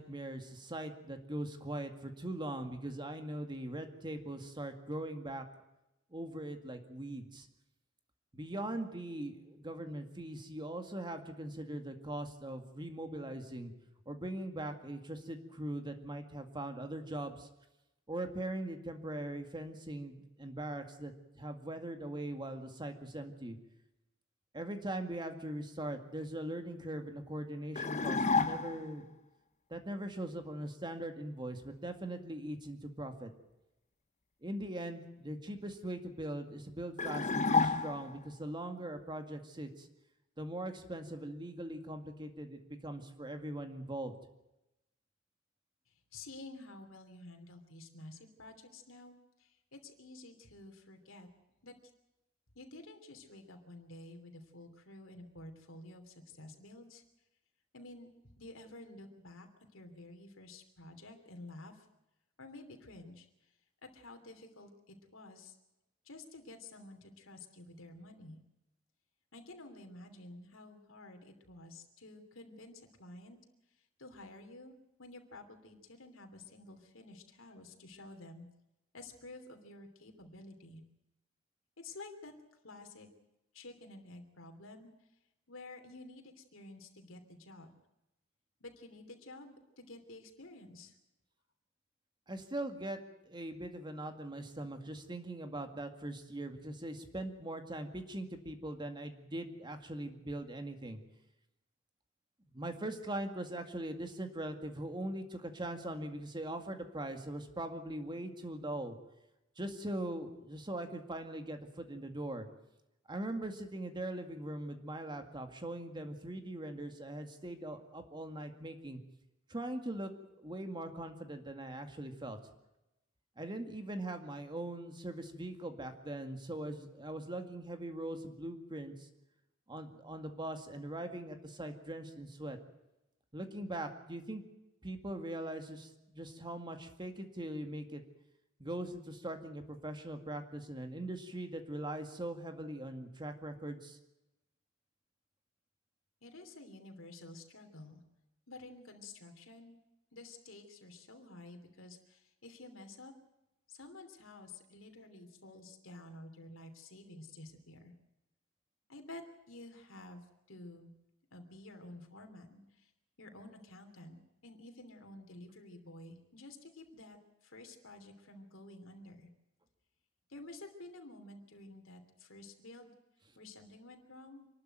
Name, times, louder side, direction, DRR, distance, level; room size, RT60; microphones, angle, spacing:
voice 1, 0.0-5.4 6.1-7.5 8.3-13.7 14.1-17.5 18.1-23.6 24.5-29.0 29.7-33.3 34.4-39.9 40.4-44.1 92.3-101.0 102.5-109.0 109.6-112.5 113.1-119.0 119.5-120.1 120.4-122.4 123.4-129.1 129.7-132.6 133.3-134.4 134.8-138.0 138.6-144.0, right 1 dB, 25° right, 6 dB, 2.1 m, -41 dB
sound 1, 27.8-28.9 37.0-38.3, left 4 dB, 35° left, 0.9 m, -30 dB
voice 2, 45.9-51.3 51.6-51.7 52.5-57.0 57.7-58.1 58.3-59.5 59.7-61.9 62.4-63.3 63.8-65.6 66.0-68.4 69.3-73.4 74.0-78.5 78.9-80.8 81.8-82.3 82.6-83.1 83.5-84.9 85.5-87.7 88.6-90.9 146.2-148.0 148.5-149.7 150.1-153.1 153.7-157.9 158.9-160.9 161.3-162.9 163.2-164.2 164.4-169.3 170.3-172.9 173.4-174.5, left 2 dB, 75° left, 5 dB, 3.1 m, -51 dB
26.0 x 12.0 x 9.2 m, 0.93 s
head